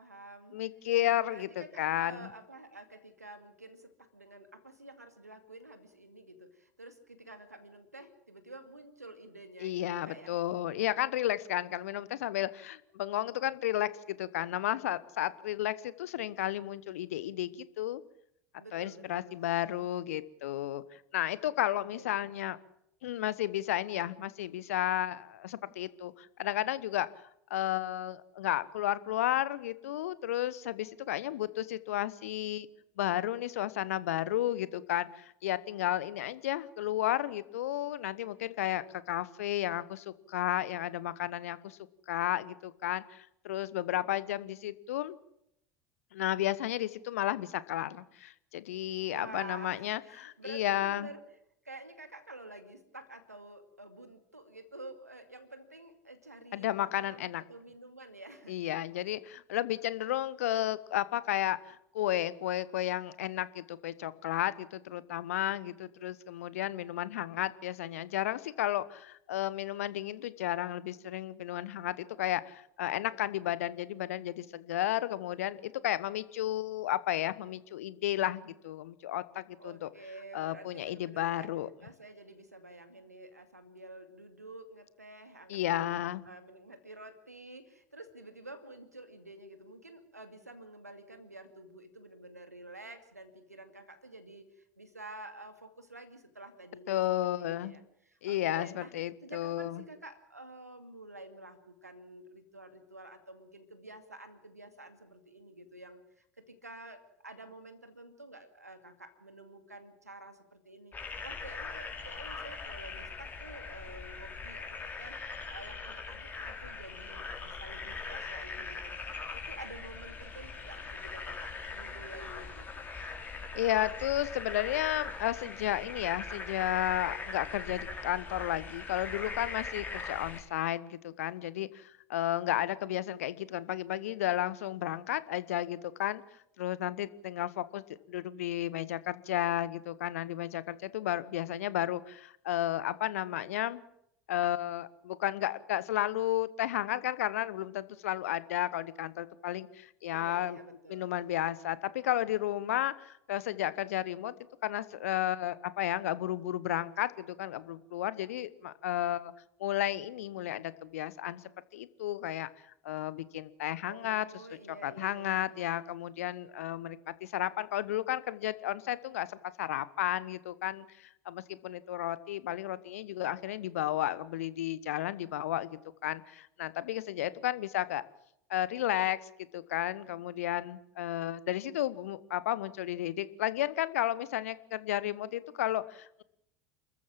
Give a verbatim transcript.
Paham. mikir gitu Mungkin, kan. eee, apa, eee, ketika mungkin stuck dengan apa sih yang harus dilakuin habis ini gitu. Terus ketika Kakak minum teh, tiba-tiba muncul idenya Iya gitu, Kak, ya? betul, iya kan rileks kan kalau minum teh sambil bengong itu kan rileks gitu kan. Nah malah saat saat rileks itu seringkali muncul ide-ide gitu, atau Betul betul. inspirasi baru gitu. Nah itu kalau misalnya, masih bisa ini ya, masih bisa seperti itu. Kadang-kadang juga, eee, nggak keluar-keluar gitu, terus habis itu kayaknya butuh situasi baru nih, suasana baru gitu kan. Ya tinggal ini aja, keluar gitu, nanti mungkin kayak ke kafe yang aku suka, yang ada makanan yang aku suka gitu kan. Terus beberapa jam di situ, nah biasanya di situ malah bisa kelar. Jadi apa Wah, namanya berarti iya. bener-bener kayaknya Kakak kalau lagi stuck atau, eee, buntu gitu, eee, yang penting, eee, cari Ada makanan makanan enak. atau minuman ya? Iya, jadi lebih cenderung ke apa, kayak kue, kue-kue yang enak gitu, kue coklat gitu terutama gitu, terus kemudian minuman hangat biasanya. Jarang sih kalau, eee, minuman dingin tuh jarang, lebih sering minuman hangat itu kayak, eee, enak kan di badan, jadi badan jadi segar, kemudian itu kayak memicu apa ya, memicu ide lah gitu, memicu otak gitu untuk, Oke, eee, berarti punya ide bener-bener ya, baru. eee, saya jadi bisa bayangin nih, eee, sambil duduk, ngeteh, Iya, atau, eee, menikmati roti, terus tiba-tiba muncul idenya gitu. Mungkin, eee, bisa mengembalikan biar tubuh itu bener-bener rileks dan pikiran Kakak tuh jadi bisa, eee, fokus lagi setelah tadinya seperti betul. itu ya. Iya, Oke, nah seperti itu. sejak kapan sih Kakak, eee, mulai melakukan ritual-ritual atau mungkin kebiasaan-kebiasaan seperti ini gitu, yang ketika ada momen tertentu nggak, eee, Kakak menemukan cara seperti ini? Oh kayaknya oh saya kalau lagi stuck tuh, eee, ngopi teh, eee, yang pahit itu jadi bisa lebih fresh lagi gitu. Itu ada momen tertentu nggak ketika Kakak memulainya? Iya tuh sebenarnya, eee, sejak ini ya, sejak nggak kerja di kantor lagi, kalau dulu kan masih kerja onsite gitu kan, jadi, eee, nggak ada kebiasaan kayak gitu kan, pagi-pagi udah langsung berangkat aja gitu kan, terus nanti tinggal fokus di duduk di meja kerja gitu kan. Nah di meja kerja itu baru biasanya baru, eee, apa namanya, eee, bukan nggak nggak selalu teh hangat kan karena belum tentu selalu ada, kalau di kantor itu paling Iya ya iya, betul. minuman biasa. Tapi kalau di rumah, Eee, sejak kerja remote itu karena se eee, apa ya, nggak buru-buru berangkat gitu kan, nggak buru keluar jadi ma eee, mulai ini, mulai ada kebiasaan seperti itu kayak, eee, bikin teh hangat, Oh, susu iya coklat iya. hangat ya, kemudian, eee, menikmati sarapan. Kalau dulu kan kerja onsite tuh nggak sempat sarapan gitu kan, eee, meskipun itu roti, paling rotinya juga akhirnya dibawa, beli di jalan dibawa gitu kan. Nah, tapi sejak itu kan bisa Kak, eee, rileks gitu kan, kemudian, eee, dari situ mu apa, muncul ide-ide. Lagian kan kalau misalnya kerja remote itu kalau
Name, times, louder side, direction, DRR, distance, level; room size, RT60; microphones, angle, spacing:
voice 1, 0.0-0.6 1.0-10.4 18.6-19.9 21.7-22.3 49.1-51.2 51.6-58.5 79.6-81.5 81.8-97.0 97.4-98.9 99.2-111.0 111.2-115.2 115.5-122.8 150.1-151.1 163.9-165.7, right 2 dB, 85° right, 9 dB, 2.3 m, -49 dB
voice 2, 0.5-2.3 9.6-18.0 18.7-22.6 23.0-27.1 27.5-32.7 33.0-41.8 42.1-45.2 46.1-51.1 56.5-57.4 58.5-79.9 80.3-81.7 85.5-86.2 96.9-97.8 98.2-99.8 123.5-136.2 136.6-143.8 144.3-150.6 150.9-154.3 154.6-159.3 159.6-161.4 161.7-162.5 162.8-164.3 164.8-178.0 178.5-186.2, left 13 dB, 65° left, 17 dB, 1.1 m, -33 dB
sound 1, 110.9-130.4, left 4 dB, 20° left, 4.9 m, -41 dB
29.5 x 14.0 x 7.6 m, 0.76 s
figure-of-eight pair, 75°, 8 cm